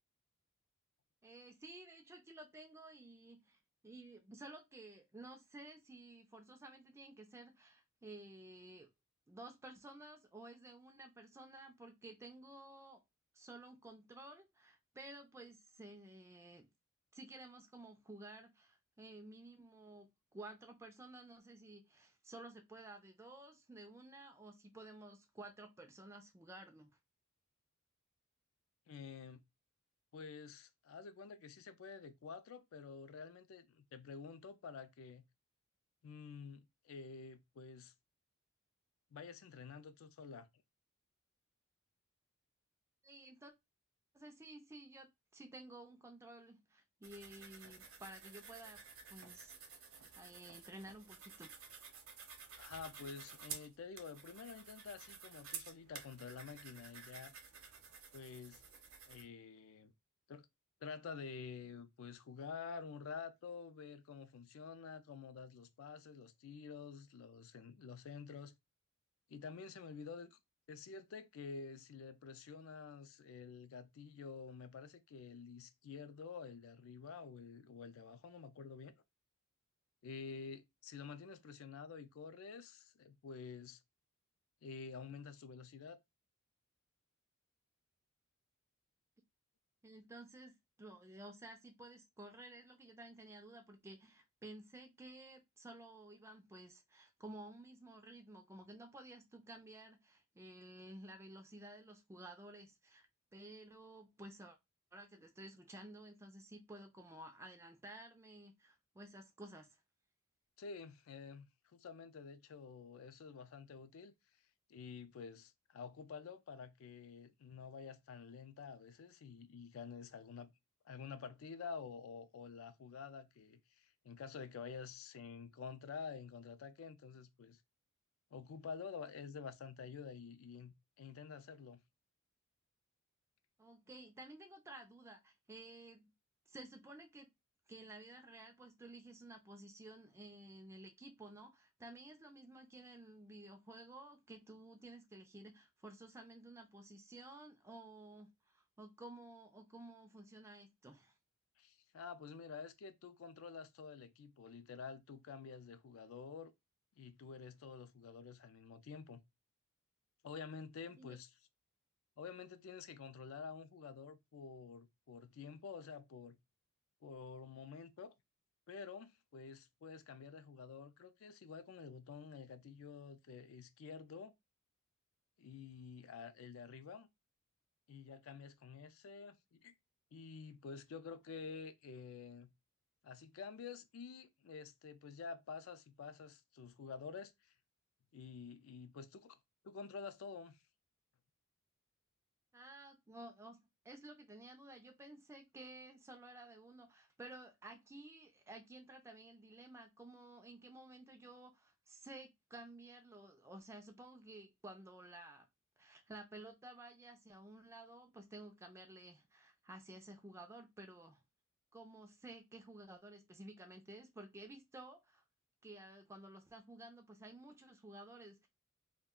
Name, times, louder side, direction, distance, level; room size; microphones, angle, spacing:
voice 1, 1.2-8.9 9.3-13.0 13.3-16.7 17.1-27.0 43.0-43.5 44.1-48.8 49.1-49.8 50.1-51.6 89.8-103.1 103.3-104.6 104.9-109.8 133.6-136.1 136.5-137.3 137.7-151.1 160.9-161.2 192.5-193.6 193.8-205.5 205.8-211.2 211.7-215.2 215.6-218.5, right 2 dB, 10° right, 0.3 m, -54 dB
voice 2, 28.9-29.4 30.1-35.2 36.0-37.9 39.1-40.5 52.6-57.3 58.1-58.6 59.1-59.9 60.3-60.5 60.8-68.5 69.3-70.4 70.7-78.9 80.0-83.8 84.6-86.0 110.6-114.1 114.7-120.5 120.8-123.6 124.0-127.6 128.3-131.8 151.6-156.5 157.0-159.2 160.2-161.3 162.2-166.4 167.0-168.1 168.7-174.3 175.4-177.1 177.9-179.7 180.1-182.5 183.0-187.3 188.1-189.4 189.6-190.6, left 5 dB, 70° left, 0.4 m, -49 dB
sound 1, 47.0-59.2, right 6 dB, 65° right, 0.7 m, -53 dB
2.3 x 2.1 x 3.5 m
head